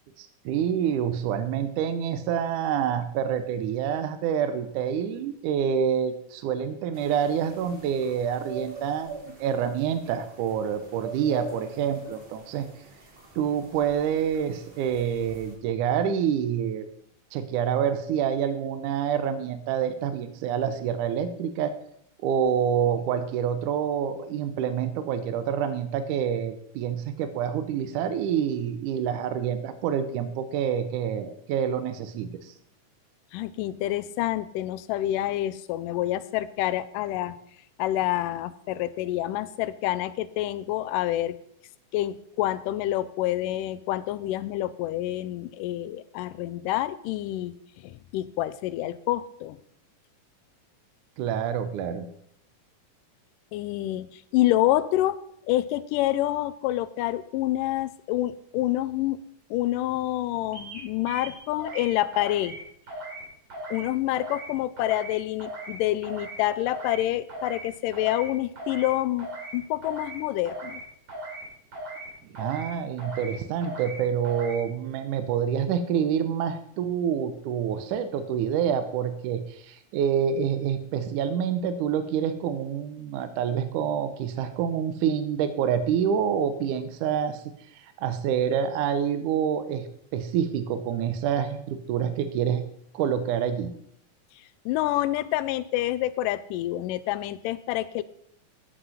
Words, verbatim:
Sí, usualmente en esas ferreterías de retail eh, suelen tener áreas donde arriendan herramientas por, por día, por ejemplo. Entonces, tú puedes eh, llegar y chequear a ver si hay alguna herramienta de estas, bien sea la sierra eléctrica o cualquier otro implemento, cualquier otra herramienta que pienses que puedas utilizar y, y las arriendas por el tiempo que, que, que lo necesites. Ah, qué interesante, no sabía eso. Me voy a acercar a la, a la ferretería más cercana que tengo a ver en cuánto me lo puede, cuántos días me lo pueden eh, arrendar y, y cuál sería el costo. Claro, claro. Eh, y lo otro es que quiero colocar unas, un- unos, unos marcos en la pared, unos marcos como para delimi- delimitar la pared para que se vea un estilo un poco más moderno. Ah, interesante, pero ¿me, me podrías describir más tu, tu boceto, tu idea? Porque eh, e- especialmente tú lo quieres con un, ah, tal vez con, quizás con un fin decorativo o piensas hacer algo específico con esas estructuras que quieres colocar allí. No, netamente es decorativo, netamente es para que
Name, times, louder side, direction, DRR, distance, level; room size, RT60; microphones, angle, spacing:
voice 1, 0.2-12.7 13.4-16.9 17.3-21.7 22.2-32.5 51.2-52.1 72.4-87.4 87.7-89.9 90.1-92.6 92.9-93.7, right 8 dB, 75° right, 10 dB, 2.2 m, -27 dB
sound 1, 6.9-15.5, right 4 dB, 20° right, 1.8 m, -43 dB
voice 2, 33.3-37.4 37.8-41.3 41.9-47.5 47.8-49.6 53.5-55.2 55.5-59.2 59.5-62.5 63.7-69.3 69.5-70.8 94.7-98.0, left 14 dB, 85° left, 16 dB, 2.2 m, -27 dB
sound 2, 60.5-60.8 61.1-61.9 62.1-62.6 62.9-63.2 63.5-63.9 64.1-64.5 64.8-65.1 65.4-65.8 66.0-66.4 66.7-67.0 67.3-67.7 67.9-68.3 68.6-68.9 69.2-69.6 69.8-70.2 70.5-70.8 71.1-71.4 71.7-72.1 72.4-72.7 73.0-73.3 73.6-74.0 74.3-74.6, right 1 dB, 55° right, 5.3 m, -38 dB
14.0 x 5.7 x 5.6 m, 0.70 s
omnidirectional pair, 3.7 m